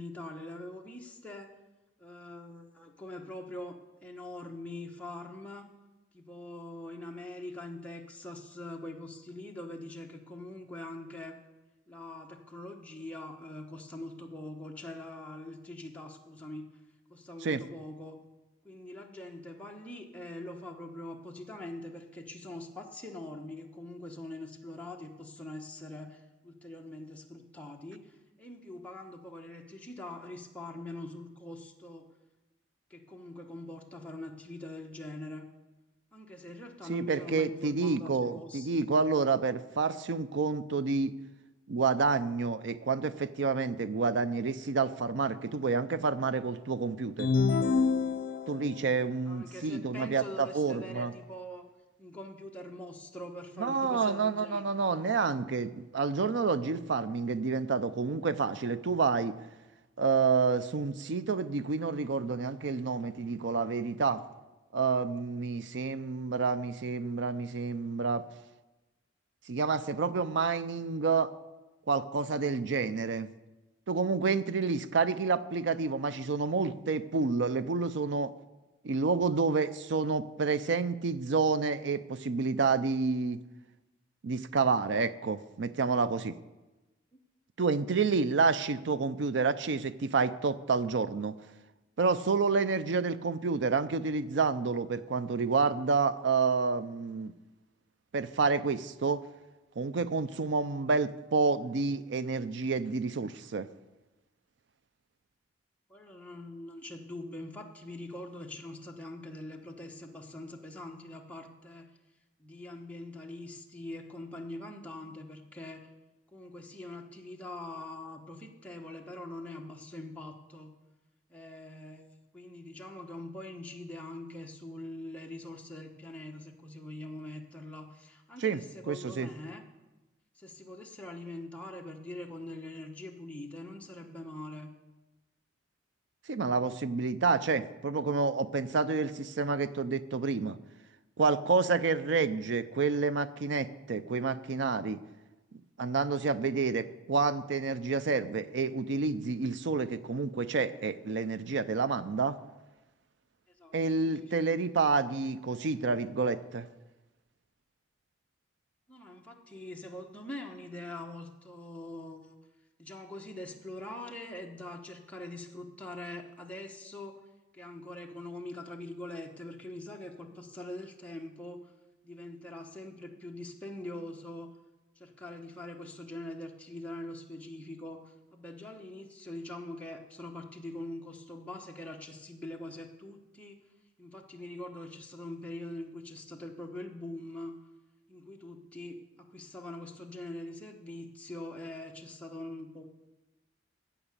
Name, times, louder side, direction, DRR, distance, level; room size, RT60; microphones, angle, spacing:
voice 1, 0.0-1.5 2.0-5.7 6.1-11.4 11.9-16.7 17.1-18.2 18.6-32.1 32.9-35.5 36.1-38.9 49.3-51.7 52.0-54.7 105.9-111.9 112.4-115.9 116.3-120.8 121.3-122.1 122.3-129.6 130.3-134.7 153.6-153.7 154.0-154.5 158.9-162.3 162.8-167.2 167.5-171.7 172.0-174.5 175.0-183.6 184.0-187.5 188.1-192.8, left 1 dB, 5° left, 0 dB, 1.1 m, -43 dB
voice 2, 36.9-41.1 41.7-47.3 48.5-51.1 53.6-59.4 60.0-64.2 64.7-68.3 69.5-71.3 71.9-73.3 73.9-78.3 78.8-83.4 84.2-86.3 87.6-91.3 92.0-97.3 98.1-99.2 99.8-103.7 128.4-128.6 128.9-129.3 136.3-140.6 141.2-145.0 145.8-152.4 153.7-156.7, right 4 dB, 70° right, 15 dB, 0.5 m, -29 dB
sound 1, 47.2-48.8, left 4 dB, 50° left, 0.4 m, -27 dB
16.0 x 6.0 x 6.7 m, 1.1 s
head